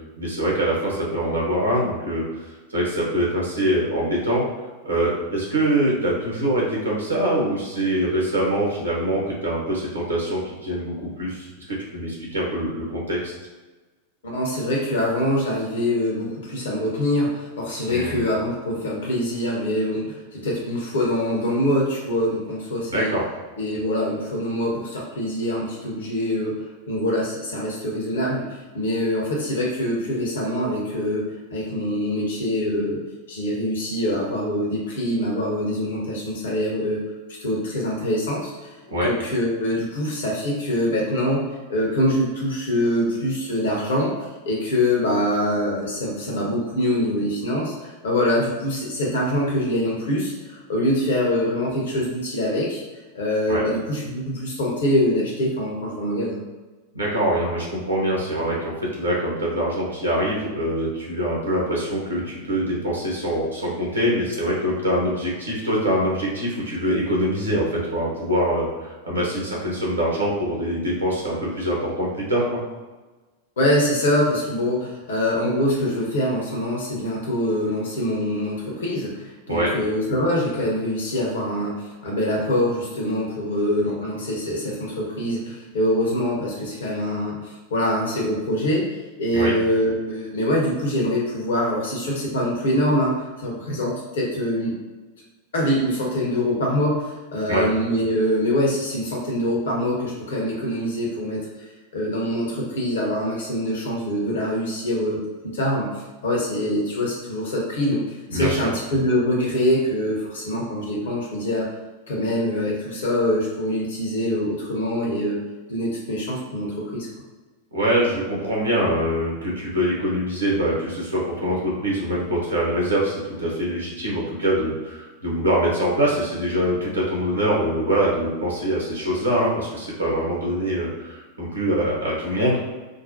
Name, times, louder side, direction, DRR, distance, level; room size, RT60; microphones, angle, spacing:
voice 1, 0.2-2.2 2.7-4.4 4.8-13.3 17.9-18.2 22.9-23.2 38.9-39.1 53.5-53.6 56.9-58.7 59.0-72.6 79.5-79.7 89.3-89.5 97.5-97.7 108.3-108.7 117.7-132.6, right 1 dB, 80° right, -4 dB, 1.1 m, -24 dB
voice 2, 14.3-23.1 23.6-31.3 31.5-33.0 33.3-37.0 37.3-38.7 39.0-44.1 44.4-52.8 53.1-56.4 73.6-88.9 89.2-94.8 95.5-105.9 106.2-111.7 112.1-115.4 115.7-117.1, left 1 dB, 65° left, -3 dB, 0.9 m, -24 dB
5.1 x 2.1 x 2.7 m, 1.2 s
figure-of-eight pair, 90°, 0 cm